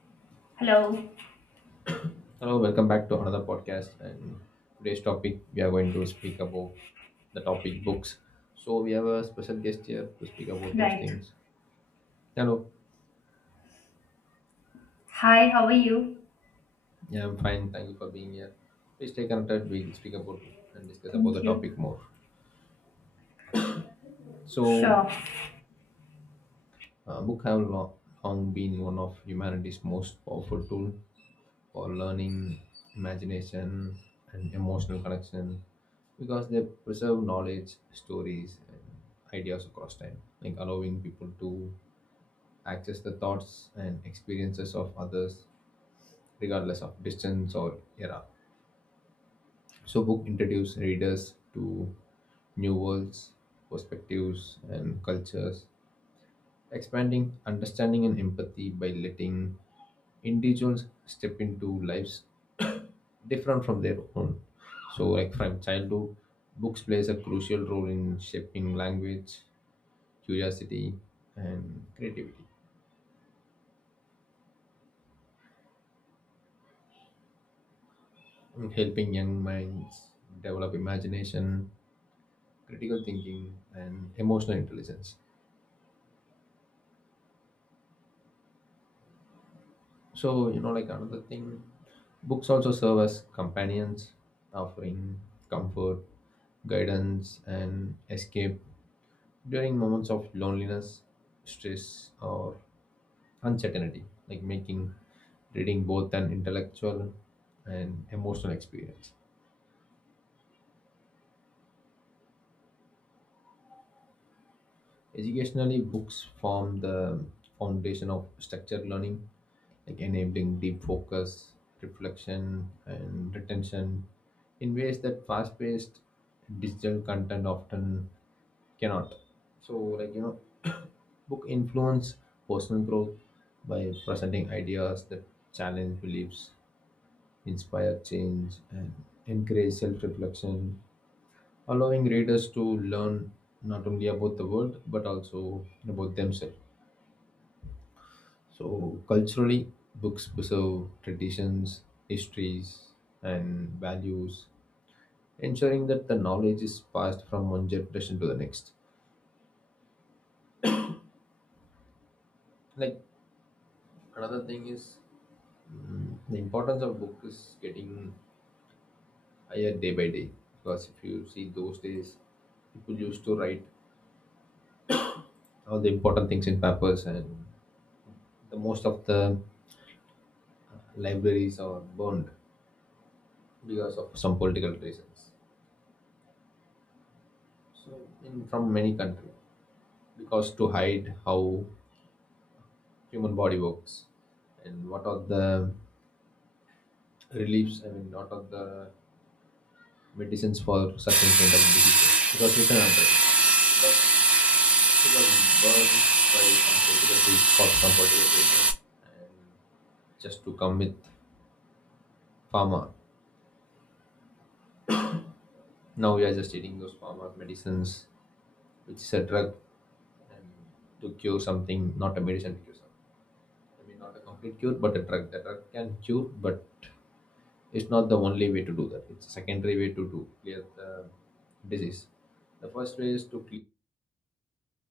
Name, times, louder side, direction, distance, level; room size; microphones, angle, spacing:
voice 1, 0.6-1.1 10.7-11.1 15.1-16.2 21.1-21.6 24.2-24.3 24.7-25.5, left 5 dB, 65° left, 0.6 m, -23 dB
voice 2, 1.9-4.4 4.8-6.7 7.3-8.1 8.6-11.2 12.4-12.6 17.1-18.5 19.0-22.1 23.5-23.9 24.5-24.9 27.1-27.9 28.2-30.9 31.2-31.3 31.7-35.6 36.2-37.7 38.1-38.8 39.3-41.7 42.6-44.0 44.3-45.4 46.4-48.2 49.8-51.9 52.6-53.3 53.7-53.8 54.1-55.6 56.7-59.5 60.2-62.2 62.6-62.9 63.2-64.3 64.6-66.1 66.6-69.4 70.3-70.9 71.4-72.3 78.5-81.6 82.7-85.1 89.4-89.6 90.1-91.6 91.9-94.1 94.5-95.2 95.5-96.0 96.6-98.5 99.4-101.0 101.5-102.5 103.4-104.9 105.5-107.1 107.7-108.9 113.7-113.8 115.1-117.3 117.6-118.2 118.5-119.2 119.9-121.5 122.0-124.0 124.6-125.9 126.5-128.0 128.8-129.2 129.7-130.4 130.6-130.9 131.3-132.1 132.5-133.1 133.6-135.2 135.5-136.5 137.5-139.0 139.3-140.7 141.7-143.3 143.6-146.5 148.0-148.2 148.6-151.8 152.1-152.9 153.2-154.4 155.4-158.6 160.6-161.0 162.8-163.0 163.9-165.0 165.7-168.2 169.5-170.3 170.6-172.1 172.9-173.6 174.9-175.3 175.7-177.5 178.1-178.2 178.5-179.4 179.8-180.0 180.7-182.3 183.6-185.3 187.8-189.3 190.2-191.7 193.1-194.0 194.6-195.7 197.3-198.9 199.8-199.9 200.1-203.2 203.8-204.0 204.8-206.1 206.3-208.7 209.1-209.4 210.2-211.1 212.5-212.9 214.9-218.1 218.9-219.6 220.3-220.5 221.0-222.6 223.8-226.5 226.8-226.9 227.7-231.1 231.6-232.0 232.6-233.6, left 2 dB, 25° left, 0.6 m, -31 dB
sound 1, 201.1-208.7, right 3 dB, 25° right, 0.5 m, -20 dB
2.8 x 2.1 x 2.3 m
cardioid pair, 70°, 5 cm